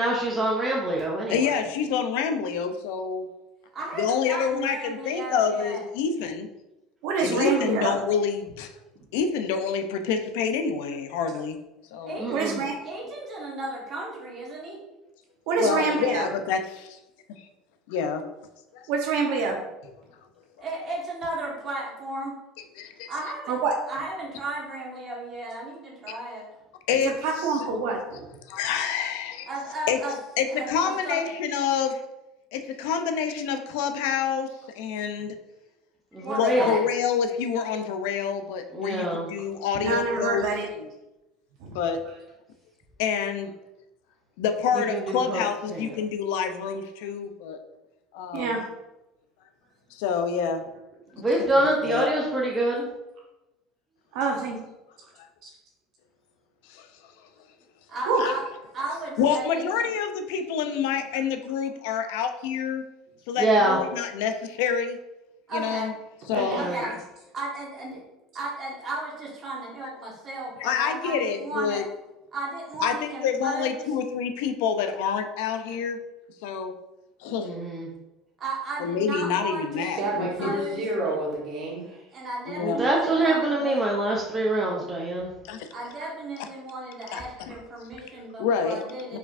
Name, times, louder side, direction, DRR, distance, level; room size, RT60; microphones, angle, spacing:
voice 1, 0.0-1.5 12.2-12.6 36.1-36.7 38.7-39.3 44.7-45.4 45.7-45.9 51.1-52.9 63.4-63.8 66.5-66.8 77.4-77.9 82.6-85.3, right 1 dB, 10° right, -3 dB, 0.5 m, -25 dB
voice 2, 1.3-3.3 4.0-6.5 7.2-8.7 9.1-11.6 11.9-12.2 15.6-17.0 17.3-17.4 17.9-18.2 18.7-18.9 22.8-23.1 26.9-27.5 28.5-29.5 29.9-30.0 30.4-32.0 32.5-35.4 36.3-40.5 40.8-40.9 41.7-42.0 43.0-43.5 44.4-47.6 48.1-48.5 49.9-50.6 51.6-52.1 55.2-55.3 56.7-57.1 58.2-58.4 59.2-62.8 63.3-65.0 65.5-65.9 66.3-66.6 70.6-71.9 72.8-76.0 76.4-76.8 77.2-77.5 78.8-80.6 82.5-82.8 85.5-85.7 87.1-87.6 88.4-89.2, left 6 dB, 80° left, 7 dB, 0.5 m, -27 dB
voice 3, 3.7-5.8 12.0-14.8 20.6-22.3 23.1-26.5 29.5-30.1 30.5-31.2 36.2-36.8 57.9-58.5 58.7-59.9 65.5-65.9 66.5-66.9 67.3-68.0 68.3-71.9 72.3-73.8 78.4-80.8 82.1-83.8 85.7-89.2, right 2 dB, 25° right, -4 dB, 1.4 m, -35 dB
voice 4, 7.0-8.0 12.3-12.7 15.5-16.3 18.9-19.6 23.5-23.7 27.0-28.2 39.7-40.7 48.3-48.7 54.1-54.6 58.1-58.2, right 4 dB, 65° right, 2 dB, 0.8 m, -26 dB
voice 5, 66.3-66.9 79.7-82.0, right 2 dB, 40° right, -3 dB, 1.5 m, -30 dB
4.8 x 4.4 x 2.5 m, 0.96 s
cardioid pair, 175°, 0 cm